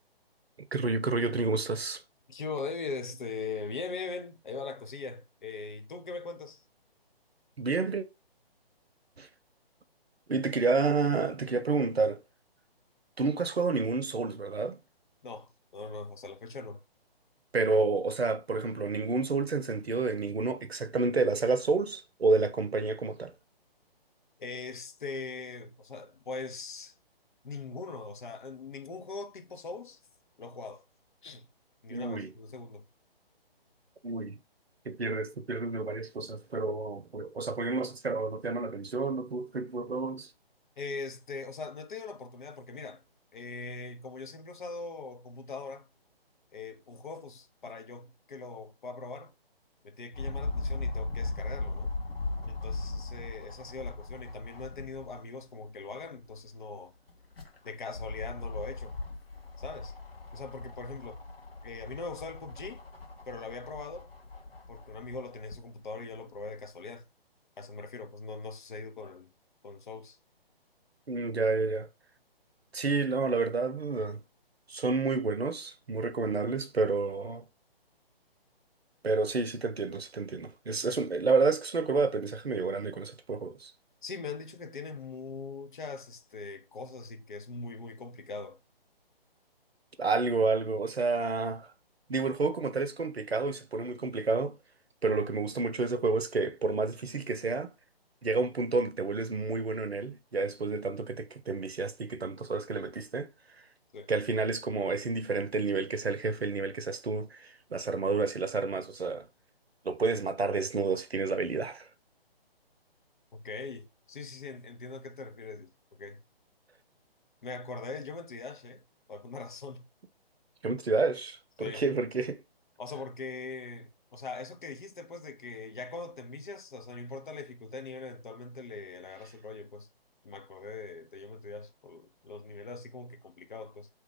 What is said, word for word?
¿Qué rollo, qué rollo, Tony? ¿Cómo estás? Yo, David, este, bien, bien, bien, ahí va la cosilla. Eh, ¿y tú qué me cuentas? Bien, bien. Oye, te quería, te quería preguntar, tú nunca has jugado ningún Souls, ¿verdad? No, no, no, hasta la fecha no. Pero, o sea, por ejemplo, ningún Souls en sentido de ninguno exactamente de la saga Souls o de la compañía como tal. Este, o sea, pues ninguno, o sea, ningún juego tipo Souls lo he jugado. Ni una vez, Uy, un segundo. uy, que pierdes, te pierdes de varias cosas, pero, por- o sea, ¿por qué no los has descargado? ¿No te llama la atención? ¿No tú qué tipo de juegos? Este, o sea, no he tenido la oportunidad porque mira, eh, como yo siempre he usado computadora, eh, un juego, pues para yo que lo pueda probar, me tiene que llamar la atención y tengo que descargarlo, ¿no? Entonces, ese- esa ha sido la cuestión. Y también no he tenido amigos como que lo hagan, entonces no, de casualidad no lo he hecho, ¿sabes? O sea, porque, por ejemplo, eh, a mí no me gustaba el P U B G, pero lo había probado porque un amigo lo tenía en su computador y yo lo probé de casualidad. A eso me refiero, pues no, no ha sucedido con el, con Souls. Mm, ya, ya, ya. Sí, no, la verdad, eh, son muy buenos, muy recomendables, pero, pero sí, sí te entiendo, sí te entiendo. Es, es un- la verdad es que es una curva de aprendizaje medio grande con ese tipo de juegos. Sí, me han dicho que tiene muchas este, cosas y que es muy, muy complicado. Algo, algo. O sea, digo, el juego como tal es complicado y se pone muy complicado, pero lo que me gusta mucho de ese juego es que por más difícil que sea, llega un punto donde te vuelves muy bueno en él, ya después de tanto que te, que te enviciaste y que tantas horas que le metiste, Sí. que al final es como, es indiferente el nivel que sea el jefe, el nivel que seas tú, las armaduras y las armas, o sea, lo puedes matar desnudo si tienes la habilidad. Ok, sí, sí, sí, en- entiendo a qué te refieres. Ok, me acordé del Geometry Dash, ¿eh? Por alguna razón. Geometry Dash. ¿Por Sí. qué? ¿Por qué? O sea, porque, o sea, eso que dijiste, pues, de que ya cuando te envicias, o sea, no importa la dificultad de nivel, eventualmente le, le agarras el rollo, pues. Me acordé de, de Geometry Dash por los niveles así como que complicados, pues.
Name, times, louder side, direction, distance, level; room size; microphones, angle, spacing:
voice 1, 0.7-2.0 7.6-8.0 9.2-9.3 10.3-12.2 13.2-14.8 17.5-23.3 31.9-32.3 34.0-34.4 34.9-40.3 71.1-71.9 72.7-74.2 74.7-77.5 79.0-83.7 90.0-91.7 92.1-94.6 95.0-97.7 98.2-103.3 104.1-109.3 109.8-111.9 120.6-122.4, right 3 dB, 90° right, 0.7 m, -30 dB
voice 2, 2.3-6.6 15.2-16.8 24.4-26.9 27.4-30.0 30.4-30.8 31.2-31.5 31.8-32.8 40.8-43.0 43.3-45.9 46.5-49.3 49.8-51.9 52.4-56.9 57.6-59.0 59.6-59.9 60.3-61.2 61.6-62.8 63.3-64.1 64.7-67.1 67.6-69.3 69.6-70.2 84.0-88.6 95.1-95.3 103.9-104.1 113.3-115.7 116.0-116.2 117.4-118.8 119.1-119.8 121.6-121.8 122.8-129.9 130.2-133.9, left 4 dB, 55° left, 0.7 m, -41 dB
sound 1, 50.1-55.2 55.6-55.7 57.1-65.6 66.4-66.5, left 3 dB, 70° left, 1.1 m, -38 dB
2.8 x 2.3 x 3.7 m
figure-of-eight pair, 140°, 30 cm